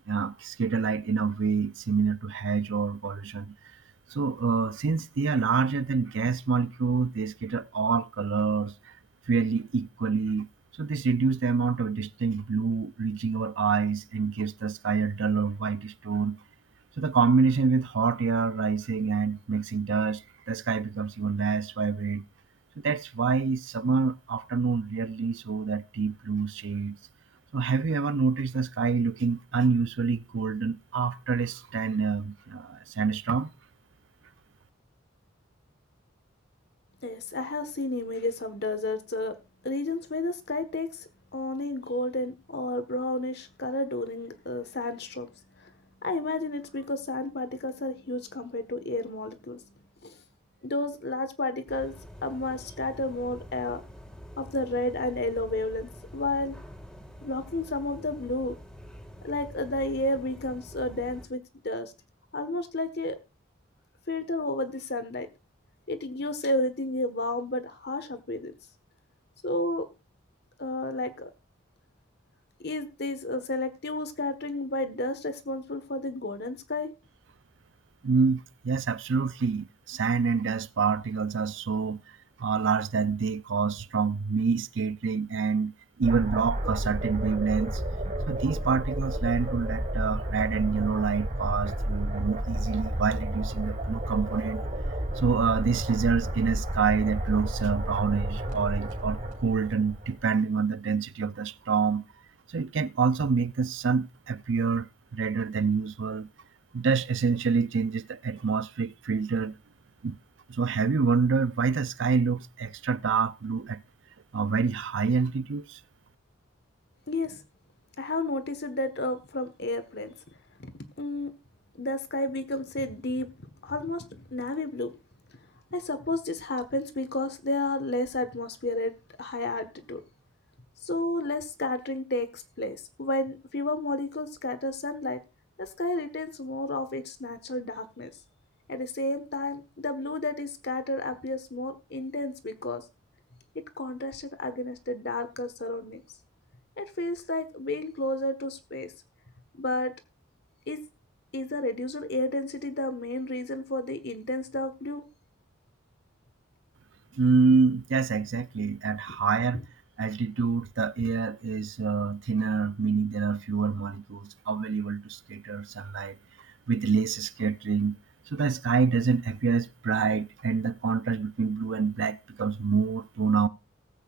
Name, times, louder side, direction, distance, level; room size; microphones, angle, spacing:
voice 1, 0.1-3.5 4.1-8.8 9.3-10.5 10.8-16.4 17.0-22.3 22.8-27.0 27.5-33.5 78.0-82.0 82.4-85.7 86.0-87.8 88.3-94.6 95.2-102.1 102.5-106.3 106.7-109.5 110.0-110.2 110.5-113.8 114.3-115.8 157.1-159.6 160.0-166.2 166.7-168.0 168.3-173.5, right 5 dB, 65° right, 0.5 m, -27 dB
voice 2, 37.0-39.4 39.6-45.3 45.6-45.7 46.0-49.6 50.0-50.1 50.6-51.9 52.2-53.8 54.4-56.6 57.2-58.5 59.2-61.9 62.3-63.2 64.1-65.3 65.9-68.5 69.4-69.9 70.6-71.3 72.6-76.9 117.1-117.4 118.0-120.2 120.6-121.3 121.8-125.0 125.7-128.9 129.2-130.0 130.8-135.2 135.6-138.1 138.7-142.8 143.8-146.0 146.8-148.9 149.6-149.9 150.7-150.8 151.3-155.0 159.5-159.6, left 2 dB, 55° left, 1.3 m, -31 dB
sound 1, 51.7-61.3, equal, 5° left, 1.8 m, -46 dB
sound 2, 86.0-100.3, right 1 dB, 40° right, 2.6 m, -31 dB
18.5 x 8.1 x 2.4 m
head